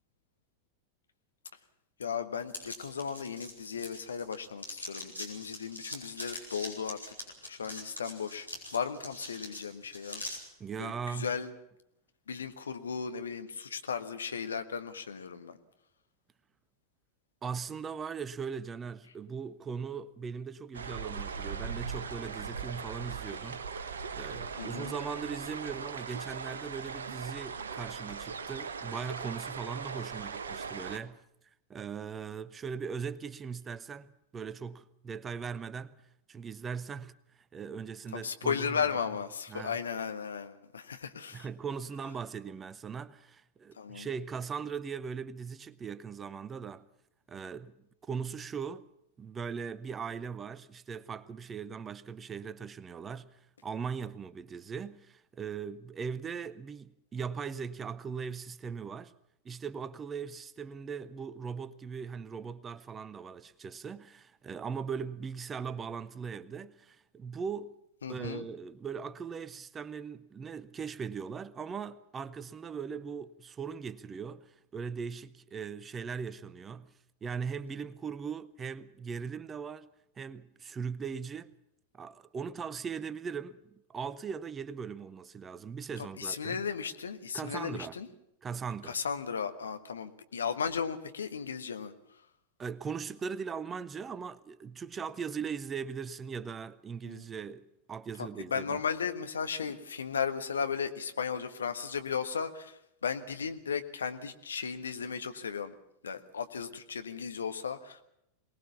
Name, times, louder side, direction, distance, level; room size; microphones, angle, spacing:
voice 1, 2.0-7.0 7.5-8.5 8.7-10.2 10.8-11.5 12.3-15.6 24.6-24.9 38.1-41.5 43.8-44.1 68.0-68.5 86.0-88.1 88.9-91.9 97.0-97.2 98.2-105.7 106.0-108.0, left 6 dB, 70° left, 1.4 m, -35 dB
sound 1, 2.5-4.3 4.6-10.4, left 1 dB, 90° left, 4.4 m, -42 dB
voice 2, 10.6-11.4 17.4-23.7 24.1-31.2 31.7-35.9 36.3-37.2 37.5-38.9 39.5-39.8 41.3-46.9 47.3-47.8 48.1-48.9 49.2-59.1 59.4-67.7 68.1-76.9 77.2-79.9 80.2-81.5 81.9-83.6 83.9-86.6 87.3-88.0 88.4-89.0 92.6-98.8, right 6 dB, 20° right, 0.8 m, -39 dB
sound 2, 20.7-31.0, right 5 dB, 65° right, 1.2 m, -39 dB
23.0 x 19.5 x 7.1 m
figure-of-eight pair, 90°, 0 cm